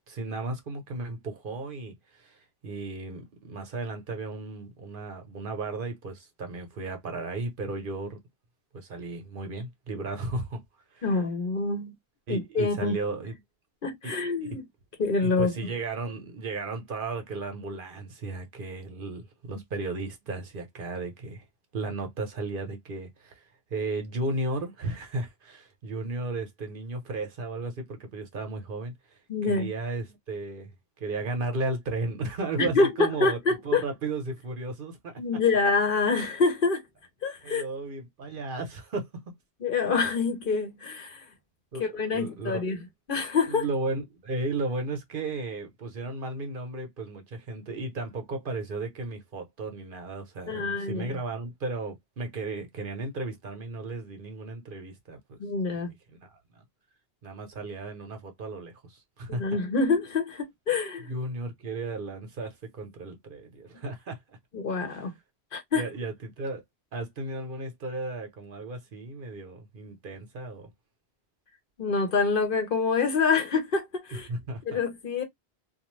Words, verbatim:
sí, nada más como que me empujó y, y más adelante había un, una, una barda y pues también fui a parar ahí, pero yo pues salí muy bien, librado. Oh, y Y, y qué, salió, y, y, y- qué y, pues sí loco. llegaron, llegaron todo, que la ambulancia, que el- los periodistas y acá de que la nota salía de que eh, Junior, Junior, este niño fresa o algo así, porque pues yo estaba muy joven, Ya. quería, este, quería ganarle al tren, algo así como tipo Rápidos y Furiosos. Ya. Yo, bien payaso. Ay, qué, qué buena Lo, historia. lo bueno, lo bueno es que pusieron mal mi nombre y pues mucha gente, y tampoco apareció de que mi foto ni nada, o sea, Ah, sí me ya. grabaron, pero me querí- querían entrevistarme y no les di ninguna entrevista, pues y Ya. dije, nada, no, nada más salía en una foto a lo lejos. Junior quiere lanzarse contra el tren. Wow. ¿Y a, y a ti te has tenido alguna historia como algo así, medio intensa o... No tan loca como esa, pero sí.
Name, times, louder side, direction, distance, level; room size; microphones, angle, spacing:
voice 1, 0.1-8.2 8.7-10.6 10.9-11.1 12.3-13.4 14.0-14.5 15.2-21.4 21.7-23.4 23.7-30.7 31.0-35.2 37.4-39.1 41.7-41.8 42.1-42.6 43.5-55.4 55.8-56.6 57.2-59.4 61.1-64.2 64.9-65.1 65.7-66.6 66.9-70.7 74.3-74.8, right 3 dB, 60° right, 0.9 m, -35 dB
voice 2, 11.0-11.9 12.3-12.9 13.8-14.6 15.0-15.5 29.3-29.7 32.6-33.8 35.2-36.8 37.2-37.6 39.6-41.2 41.8-42.8 43.1-43.7 50.5-51.1 55.4-55.9 59.3-61.1 64.5-65.1 65.5-65.9 71.8-74.3 74.7-75.2, left 4 dB, 55° left, 1.0 m, -26 dB
2.5 x 2.3 x 3.1 m
omnidirectional pair, 1.1 m